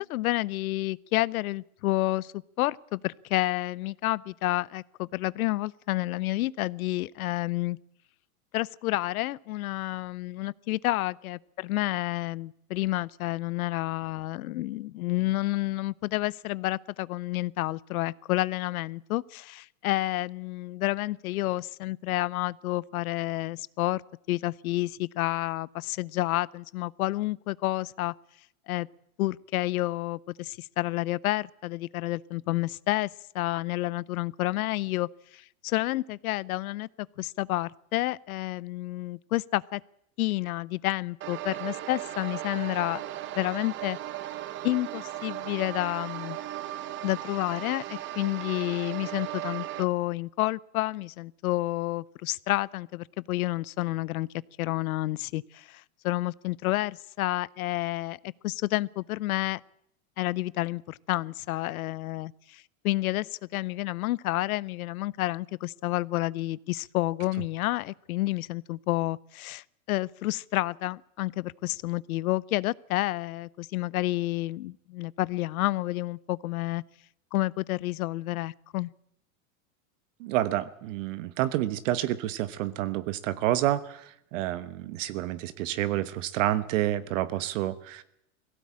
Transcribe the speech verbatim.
Fatto bene di chiedere il tuo supporto perché mi capita, ecco, per la prima volta nella mia vita di, ehm, trascurare una mhmm, un'attività che per me prima, cioè non era mhmm, non non poteva essere barattata con nient'altro, ecco, l'allenamento. Ehm, veramente io ho sempre amato fare sport, attività fisica, passeggiate, insomma qualunque cosa, ehm, purché io potessi stare all'aria aperta, dedicare del tempo a me stessa, nella natura ancora meglio. Solamente che da un annetto a questa parte, ehm, questa fettina di tempo per me stessa mi sembra veramente impossibile da mhmm, da trovare e quindi mi sento tanto in colpa, mi sento frustrata, anche perché poi io non sono una gran chiacchierona, anzi sono molto introversa, ehm, e questo tempo per me era di vitale importanza. Ehm, quindi adesso che mi viene a mancare, mi viene a mancare anche questa valvola di di sfogo Certo. mia e quindi mi sento un po', ehm, frustrata anche per questo motivo. Chiedo a te, così magari ne parliamo, vediamo un po' come come poter risolvere, ecco. Guarda, mhmm, intanto mi dispiace che tu stia affrontando questa cosa, ehm, è sicuramente spiacevole, frustrante, però posso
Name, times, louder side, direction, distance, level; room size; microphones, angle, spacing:
voice 1, 0.0-7.8 8.5-24.0 24.3-28.1 28.7-28.9 29.2-33.1 33.3-35.1 35.3-39.8 40.2-43.0 43.4-44.0 44.6-46.4 47.0-54.3 54.6-59.6 60.2-76.8 77.3-78.9, left 17 dB, 85° left, 0.7 m, -30 dB
sound 1, 41.2-49.8, right 13 dB, 25° right, 0.9 m, -37 dB
voice 2, 80.2-88.0, right 13 dB, 60° right, 1.3 m, -29 dB
19.0 x 16.5 x 8.6 m
supercardioid pair, 145°, 42 cm